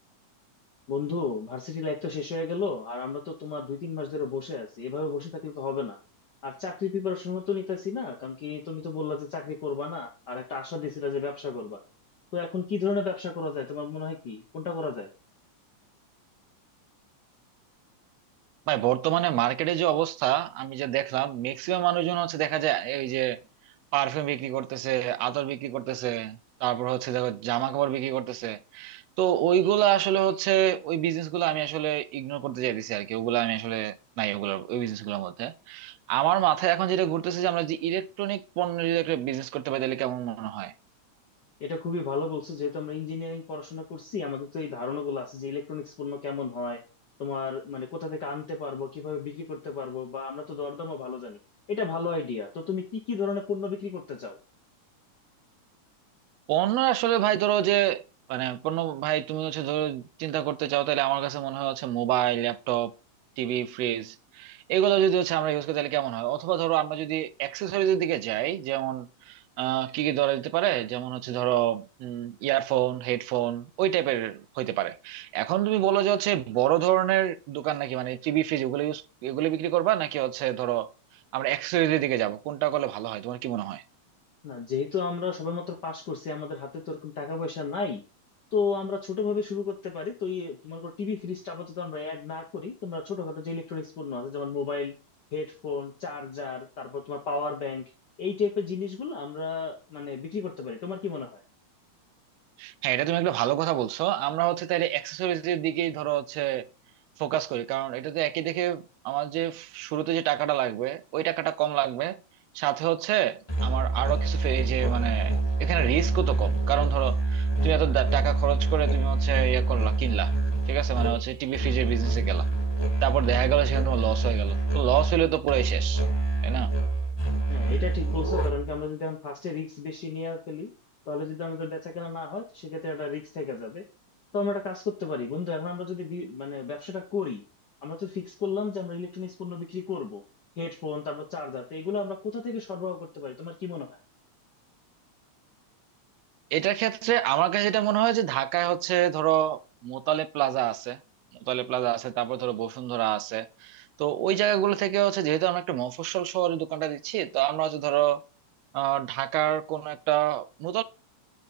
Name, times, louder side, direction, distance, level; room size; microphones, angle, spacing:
voice 1, 0.9-6.0 6.4-11.8 12.3-15.1 41.6-46.8 47.2-51.4 51.7-54.4 84.4-88.0 88.5-94.9 95.3-97.8 98.2-101.4 127.5-130.7 131.1-133.8 134.3-137.4 137.8-140.2 140.6-144.0, left 5 dB, 70° left, 1.0 m, -33 dB
voice 2, 18.7-23.4 23.9-40.7 56.5-58.0 58.3-63.0 63.4-80.9 81.3-83.8 102.6-106.7 107.2-112.2 112.5-120.3 120.7-122.5 123.0-126.0 126.4-126.7 146.5-151.0 151.4-158.2 158.7-160.8, right 13 dB, 80° right, 1.5 m, -27 dB
Musical instrument, 113.5-128.8, right 3 dB, 10° left, 1.5 m, -26 dB
9.1 x 4.2 x 5.2 m
omnidirectional pair, 3.4 m